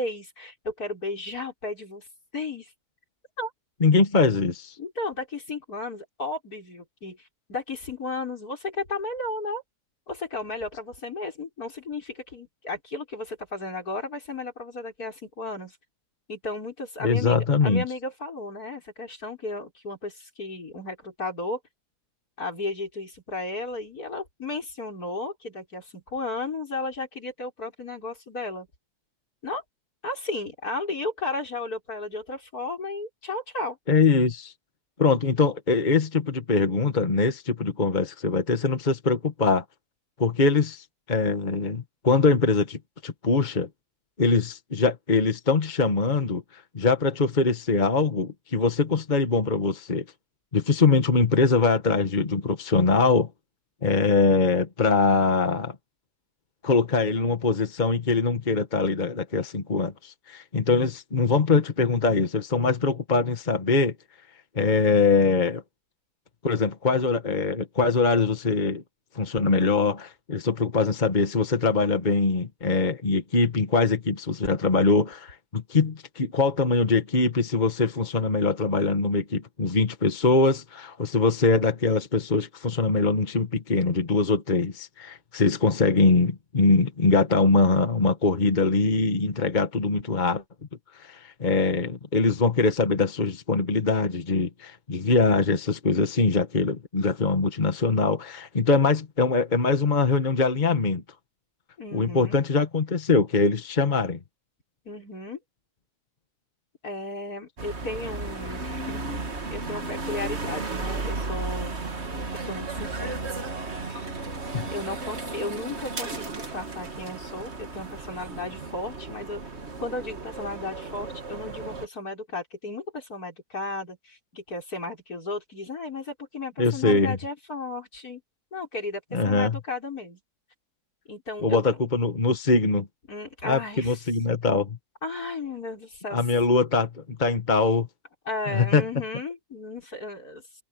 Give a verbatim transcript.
eu quero beijar o pé de vocês. Ninguém faz isso. Então, daqui cinco anos, óbvio que daqui cinco anos você quer estar melhor, né? Você quer o melhor para você mesmo. Não significa que aquilo que você está fazendo agora vai ser melhor para você daqui a cinco anos. Então, muitas, a minha amiga, a minha Exatamente. amiga falou, né? Essa questão que, eu- que uma pessoa, que um recrutador havia dito isso para ela e ela mencionou que daqui a cinco anos ela já queria ter o próprio negócio dela. Não, assim, ali o cara já olhou para ela de outra forma e tchau, tchau. É isso. Pronto, então, e- esse tipo de pergunta, nesse tipo de conversa que você vai ter, você não precisa se preocupar, porque eles, é, quando a empresa te, te puxa, eles já eles estão te chamando já para te oferecer algo que você considere bom para você. Dificilmente uma empresa vai atrás de, de um profissional para colocar ele numa posição em que ele não queira estar ali da- daqui a cinco anos. Então, eles não vão para te perguntar isso, eles estão mais preocupados em saber, é, por exemplo, quais, hora- é, quais horários você funciona melhor, eles estão preocupados em saber se você trabalha bem, é, em equipe, em quais equipes você já trabalhou, do que, que- qual o tamanho de equipe, se você funciona melhor trabalhando numa equipe com vinte pessoas, ou se você é daquelas pessoas que funciona melhor num time pequeno, de duas ou três. Vocês conseguem en- engatar uma, uma corrida ali e entregar tudo muito rápido. É, eles vão querer saber das suas disponibilidades de, de viagem, essas coisas assim, já que, ele- já que é uma multinacional. Então, é mais, é, uma- é mais uma reunião de alinhamento. O Uhum, importante já aconteceu, que é eles te chamarem. uhum. É, eu tenho um, eu tenho uma peculiaridade, né? Eu sou, eu sou muito sincera. Eu não consigo, eu nunca consigo disfarçar quem eu sou. Eu tenho uma personalidade forte, mas eu, quando eu digo personalidade forte, eu não digo uma pessoa mal educada, porque tem muita pessoa mal educada que quer ser mais do que os outros, que diz, ai, mas é porque minha Eu sei. personalidade é forte. Não, querida, é porque você é mal Aham. educada mesmo. Então, Vou eu botar a tenho. culpa no, no signo. hum, Ah, ai, porque meu signo é tal. ai, meu Deus do céu. A minha lua tá, tá em tal. É, uhum, não sei,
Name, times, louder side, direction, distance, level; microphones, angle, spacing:
voice 1, 0.0-2.0 2.3-2.7 3.4-3.5 4.8-9.6 10.1-15.8 16.3-21.6 22.4-28.7 29.4-29.6 30.0-33.8 101.8-102.4 104.8-105.4 106.8-109.1 109.5-111.8 112.3-113.3 113.9-114.0 114.7-119.4 119.8-128.2 128.5-130.2 131.1-131.8 133.1-134.0 135.0-136.2 138.3-140.4, left 2 dB, 75° left, 6.6 m, -34 dB
voice 2, 3.8-4.8 17.0-17.8 33.9-34.5 35.0-39.6 40.2-43.7 44.2-46.4 46.7-50.0 50.5-53.3 53.8-55.7 56.6-63.9 64.5-65.6 66.4-68.8 69.1-90.4 91.0-101.0 101.9-104.2 114.5-114.6 126.6-127.2 129.1-129.6 131.4-132.9 133.4-134.8 136.1-137.9 138.5-138.8, left 4 dB, 30° left, 1.6 m, -23 dB
sound 1, 107.6-121.9, right 3 dB, 45° right, 2.2 m, -34 dB
omnidirectional pair, 1.6 m